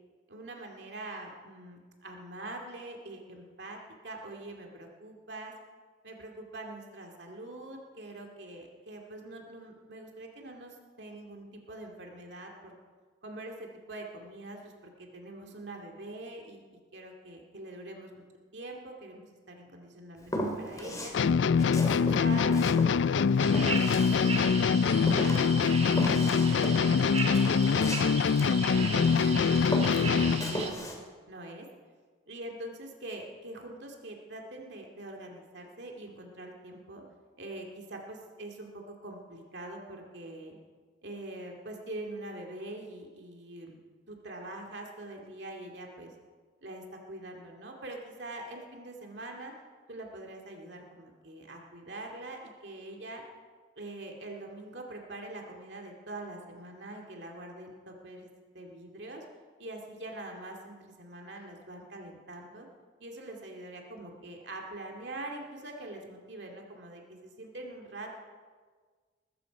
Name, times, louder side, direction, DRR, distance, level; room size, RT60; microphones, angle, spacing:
voice 1, 0.3-5.5 6.0-12.8 13.2-16.6 16.9-18.2 18.5-21.2 21.6-24.5 24.9-31.0 31.3-31.7 32.3-37.0 37.4-40.6 41.0-43.8 44.1-46.1 46.6-49.5 49.9-53.2 53.8-59.2 59.6-62.7 63.0-68.2, right 1 dB, 60° right, 1 dB, 2.3 m, -44 dB
Walk footsteps, 20.3-21.2 21.6-24.7 25.1-29.3 29.7-31.0, equal, 20° left, 2.4 m, -36 dB
sound 1, 21.1-30.6, left 5 dB, 70° left, 0.4 m, -24 dB
sound 2, 23.4-30.7, right 3 dB, 35° right, 1.6 m, -37 dB
20.5 x 13.5 x 5.2 m, 1.5 s
head